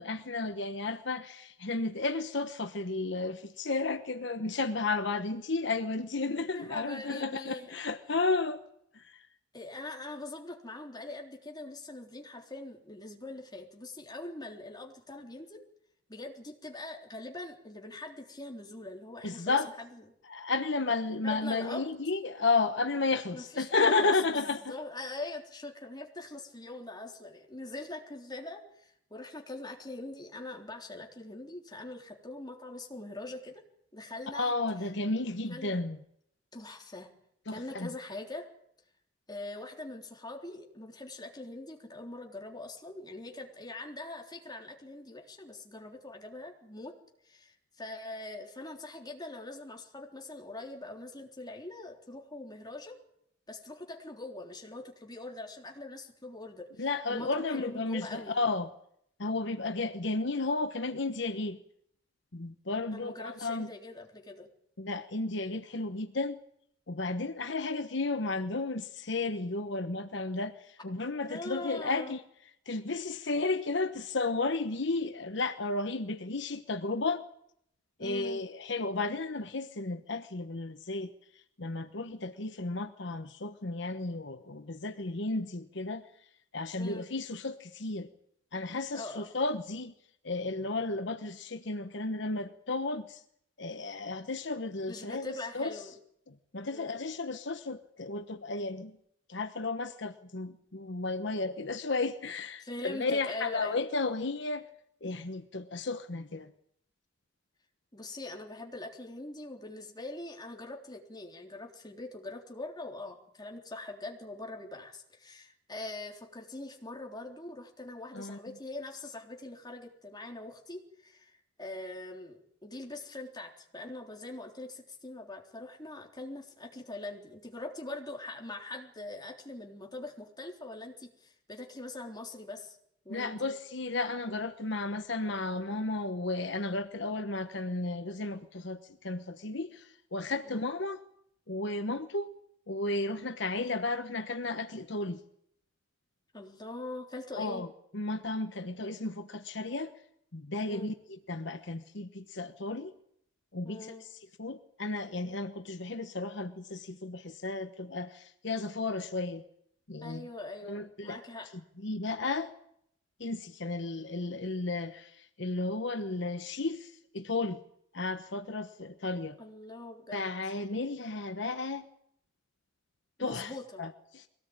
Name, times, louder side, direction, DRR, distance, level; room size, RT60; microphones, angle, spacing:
voice 1, 0.0-8.6 8.9-9.3 19.2-19.7 20.3-24.7 34.3-36.0 37.5-37.9 56.8-58.7 59.2-61.6 62.3-63.7 64.8-66.4 66.9-72.2 72.7-77.2 78.0-81.1 81.6-86.0 86.5-88.1 88.5-89.9 90.2-93.2 93.6-95.8 96.3-99.0 99.3-104.7 105.0-106.5 118.1-118.4 133.1-141.0 141.5-142.3 142.7-145.2 147.4-147.7 147.9-149.9 150.3-152.9 153.5-153.9 154.4-159.4 159.9-160.2 160.6-161.2 161.8-162.5 163.2-167.6 167.9-169.4 170.1-171.9 173.2-174.3, left 3 dB, 65° left, 8 dB, 1.1 m, -33 dB
voice 2, 6.5-7.8 9.5-15.6 16.1-20.2 21.2-21.9 23.3-24.1 24.6-33.6 33.9-34.5 35.5-35.8 36.5-37.1 37.5-38.5 39.3-46.9 47.2-53.0 53.5-58.4 62.9-64.5 71.2-72.2 78.0-78.4 86.8-87.1 88.9-89.3 94.9-96.0 96.7-97.0 102.6-103.8 107.9-132.8 133.1-133.5 140.4-140.7 146.3-147.7 150.7-150.9 153.6-154.0 160.0-161.5 169.4-170.2 173.2-173.9, left 2 dB, 20° left, 1 dB, 3.7 m, -43 dB
23.0 x 18.0 x 8.8 m, 0.72 s
head